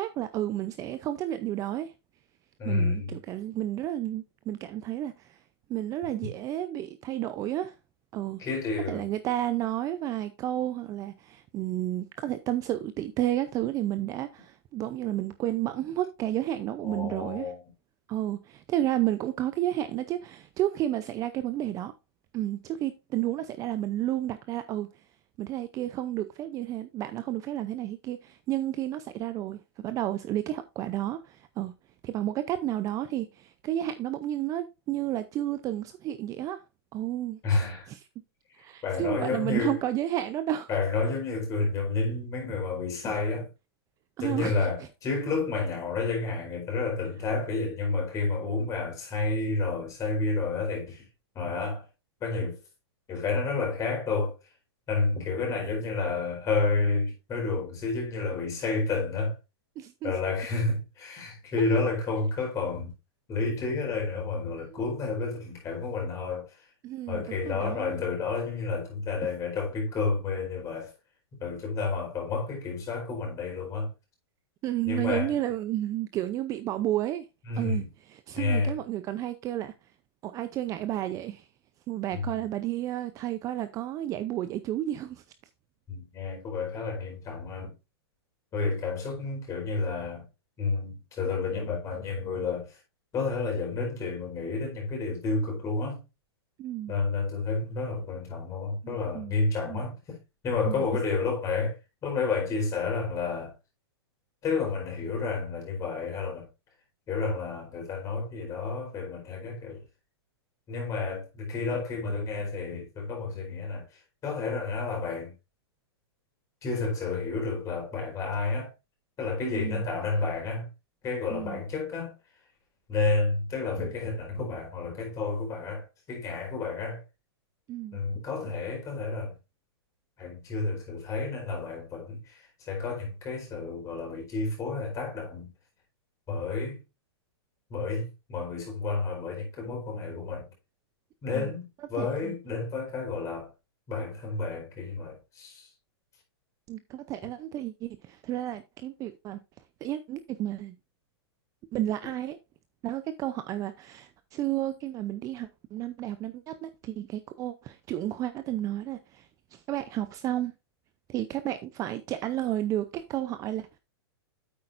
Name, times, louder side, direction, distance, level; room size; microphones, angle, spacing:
voice 1, 0.0-1.9 2.6-5.4 5.7-7.8 8.1-8.4 8.9-17.5 18.1-21.9 22.3-24.9 25.4-31.7 32.0-36.6 36.9-37.4 37.9-38.0 38.6-40.7 44.2-44.9 59.8-60.1 64.6-64.8 66.8-68.0 74.6-77.3 77.6-79.7 80.2-81.5 81.9-85.2 96.6-96.9 98.8-99.3 99.7-99.8 100.7-100.9 119.4-119.8 121.3-121.6 127.7-128.0 141.3-141.5 142.0-142.3 146.7-149.4 149.8-150.7 151.7-152.4 152.8-160.6 161.1-163.7, right 13 dB, 25° right, 0.5 m, -31 dB
voice 2, 2.6-3.1 8.4-9.1 16.8-17.6 37.4-37.9 38.8-39.8 40.7-43.5 44.2-51.0 51.3-51.8 52.2-52.6 53.1-54.4 54.9-59.4 60.0-62.9 63.3-66.6 67.1-70.9 71.3-73.9 74.9-75.3 77.5-77.9 78.3-78.7 82.1-82.4 85.9-87.7 88.5-90.2 90.6-92.8 93.1-96.0 96.9-100.2 100.4-103.5 104.4-106.5 107.1-109.8 110.7-113.9 114.2-115.3 116.6-118.7 119.2-120.7 121.0-122.1 122.9-127.0 127.9-129.3 130.2-135.5 136.3-136.8 137.7-140.5 141.2-143.5 143.9-145.7, left 3 dB, 20° left, 4.4 m, -30 dB
8.8 x 8.4 x 2.5 m
hypercardioid pair, 145°, 14 cm